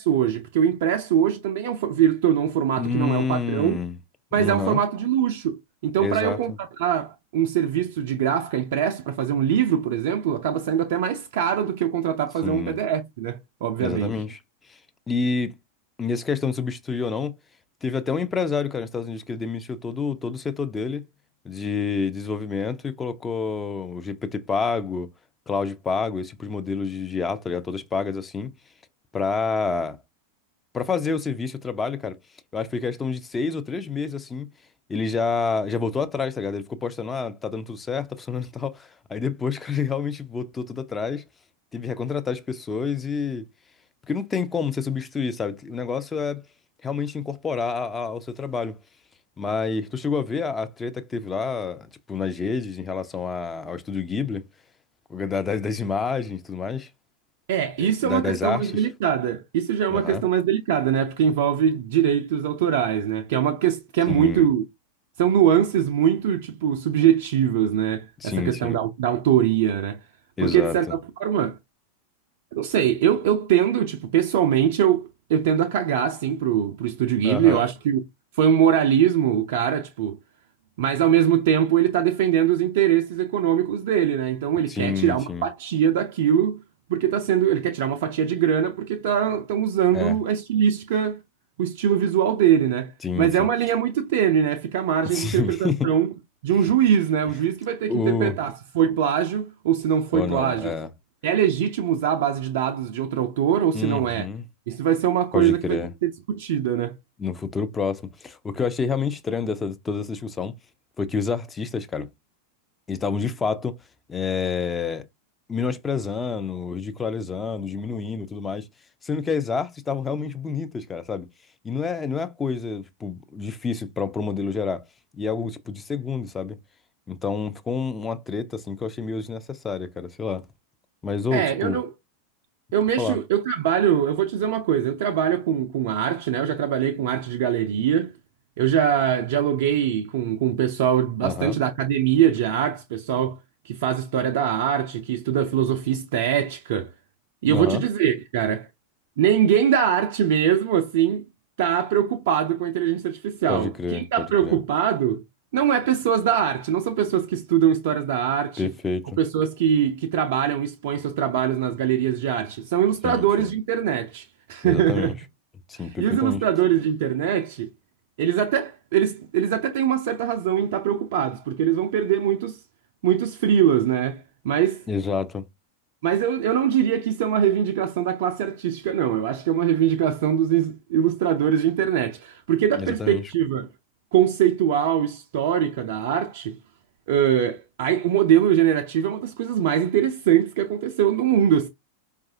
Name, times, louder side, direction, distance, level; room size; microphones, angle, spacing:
voice 1, 0.0-3.8 4.3-14.1 57.5-64.7 65.2-70.0 70.4-71.6 72.5-78.0 78.4-80.2 80.8-86.6 86.9-91.2 91.6-96.1 96.4-100.7 101.2-104.3 104.7-107.0 131.3-131.9 132.7-138.1 138.6-143.4 143.7-146.9 147.4-148.7 149.2-151.2 151.6-155.2 155.5-158.6 159.2-165.1 166.0-167.7 168.2-172.6 173.0-174.8 176.0-183.7 184.1-186.6 187.1-191.7, right 9 dB, 55° right, 0.4 m, -22 dB
voice 2, 2.8-4.0 4.4-4.8 6.0-6.4 12.4-12.8 13.8-14.4 14.7-14.8 15.1-15.6 16.0-17.3 17.8-21.0 21.4-25.1 25.5-28.5 29.1-30.0 30.7-32.2 32.5-34.5 34.9-41.2 41.7-43.5 44.1-46.4 46.8-48.8 49.4-54.5 55.1-56.9 57.8-58.8 59.9-60.2 64.1-64.5 68.2-68.8 70.4-70.8 77.2-77.6 84.7-85.5 89.9-90.2 93.0-93.3 95.1-95.9 97.9-98.4 100.1-100.9 103.7-104.4 105.3-105.9 107.2-110.5 111.0-112.1 112.9-113.8 114.1-115.1 115.5-118.7 119.0-121.3 121.6-124.8 125.1-126.6 127.1-130.5 131.0-131.8 133.0-133.2 141.2-141.6 147.5-147.8 153.5-154.6 158.6-159.2 163.0-163.5 164.6-165.1 165.7-166.4 174.9-175.5 182.8-183.2, left 5 dB, 15° left, 0.5 m, -28 dB
4.6 x 2.4 x 2.7 m
figure-of-eight pair, 90°, 0 cm